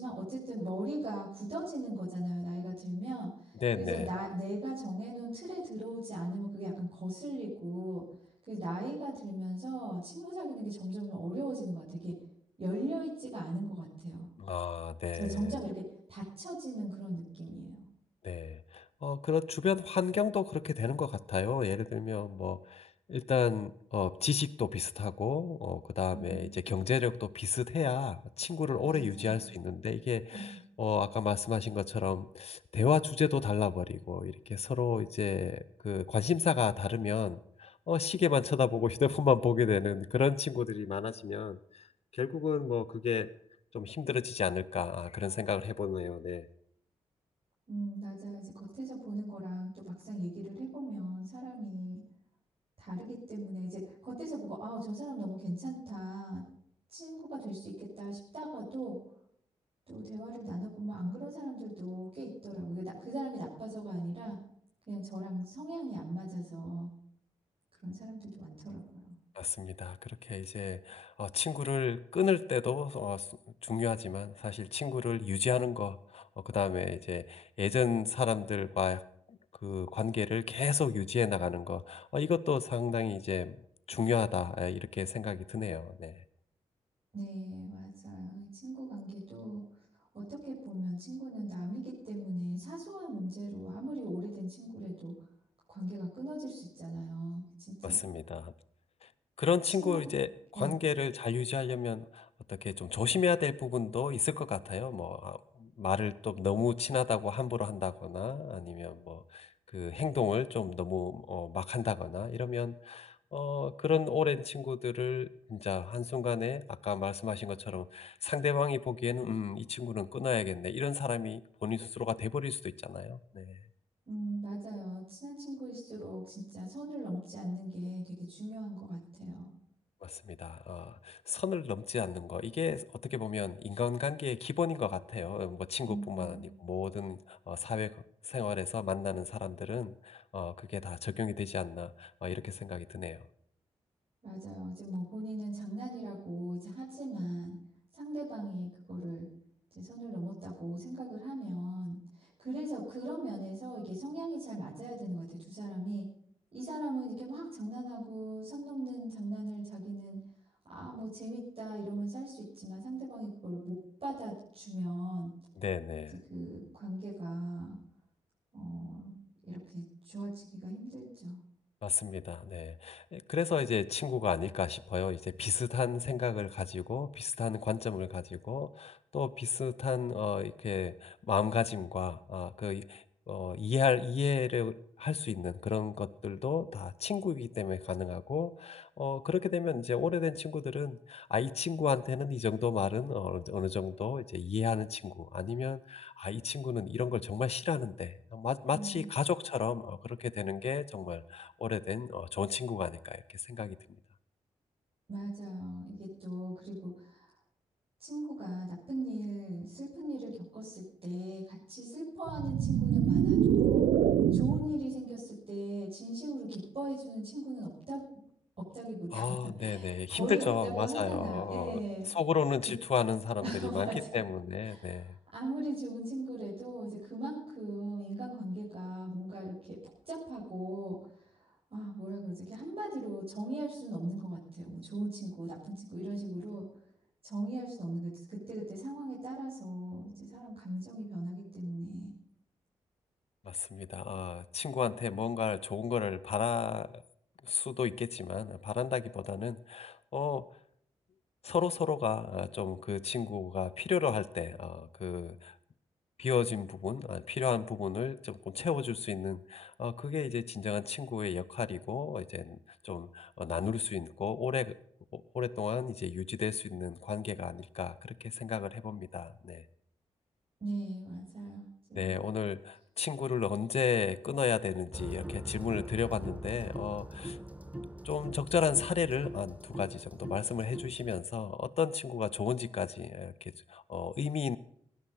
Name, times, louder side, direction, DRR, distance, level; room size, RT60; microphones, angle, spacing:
voice 1, 0.0-8.0 8.5-12.1 12.6-14.3 15.2-17.8 26.1-26.5 28.8-29.5 30.3-30.5 47.7-52.0 52.8-56.5 56.9-59.0 59.9-64.4 64.9-66.9 67.8-68.8 87.1-89.7 90.1-95.1 95.7-98.0 99.7-100.0 100.5-100.7 124.1-129.5 135.8-136.5 144.2-147.5 147.9-149.3 149.7-156.1 156.5-160.2 160.7-165.3 166.3-167.8 168.5-169.1 169.5-171.4 198.7-199.1 205.1-207.3 208.0-213.9 214.3-218.0 218.6-222.1 223.4-224.1 224.7-229.8 230.1-236.7 237.2-242.1 270.6-272.1, right 1 dB, 45° right, -6 dB, 7.2 m, -39 dB
voice 2, 3.6-4.1 14.4-15.4 18.2-41.8 42.1-43.3 43.7-46.5 69.4-73.3 73.6-79.0 79.3-83.6 83.9-86.2 97.8-98.5 99.0-99.1 99.4-123.6 130.0-138.0 138.2-143.2 165.6-166.2 171.8-203.8 219.1-221.8 222.1-223.9 224.1-225.1 243.5-246.9 247.4-250.5 251.4-255.5 256.2-262.6 262.8-264.8 265.1-269.6 271.9-277.4 278.0-284.6, left 7 dB, 50° left, 19 dB, 0.7 m, -33 dB
sound 1, 212.3-214.8, right 10 dB, 80° right, 0.6 m, -26 dB
sound 2, 274.9-281.2, right 1 dB, 10° right, 1.2 m, -42 dB
16.5 x 11.5 x 5.8 m, 0.67 s
supercardioid pair, 45°, 13 cm